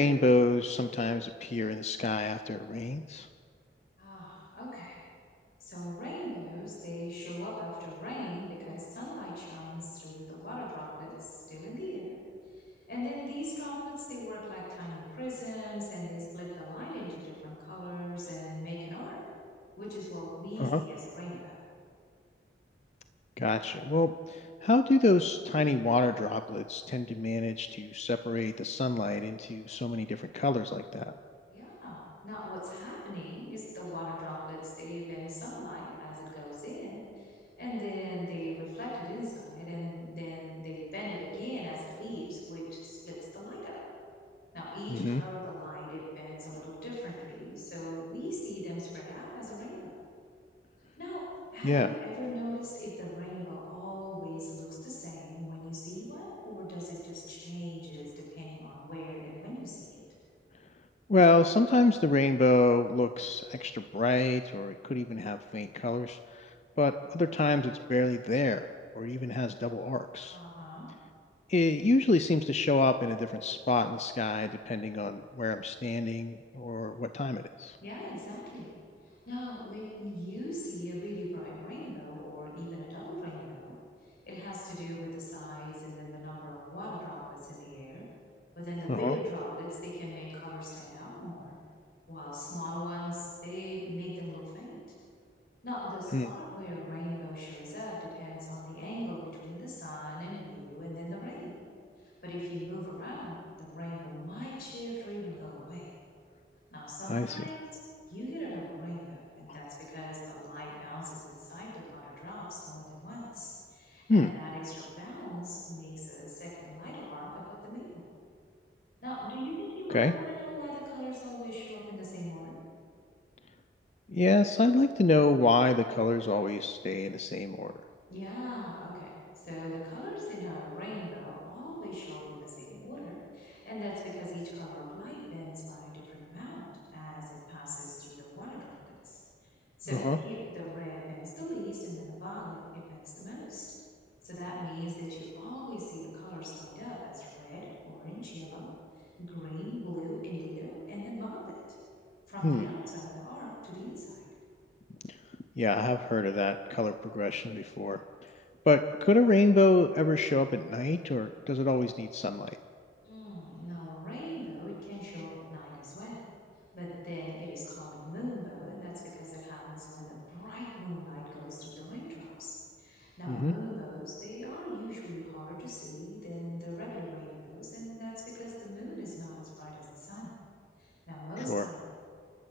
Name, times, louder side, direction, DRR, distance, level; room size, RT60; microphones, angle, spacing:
voice 1, 0.0-3.3 20.6-20.8 23.4-31.1 44.9-45.2 51.6-51.9 61.1-68.7 68.9-70.4 71.5-77.8 88.9-89.2 96.1-96.3 107.1-107.4 114.1-114.3 119.9-120.1 124.1-127.7 139.9-140.2 152.4-152.6 155.1-155.2 155.6-158.0 158.7-162.6 173.3-173.5 181.5-181.7, left 2 dB, 40° left, 11 dB, 0.5 m, -27 dB
voice 2, 4.0-5.0 5.6-12.2 12.4-19.2 19.8-21.6 31.5-43.8 44.5-50.0 51.0-51.2 51.5-60.0 70.2-70.9 77.8-78.7 79.0-83.7 84.0-88.1 88.6-91.6 92.1-94.8 95.6-101.5 102.0-105.9 106.7-107.7 108.1-118.0 119.0-122.5 128.1-139.5 139.8-143.7 144.2-148.7 148.9-151.5 152.3-154.3 163.0-166.3 166.7-180.3 180.8-181.8, left 1 dB, 55° left, -5 dB, 6.0 m, -41 dB
28.0 x 12.0 x 8.1 m, 2.2 s
head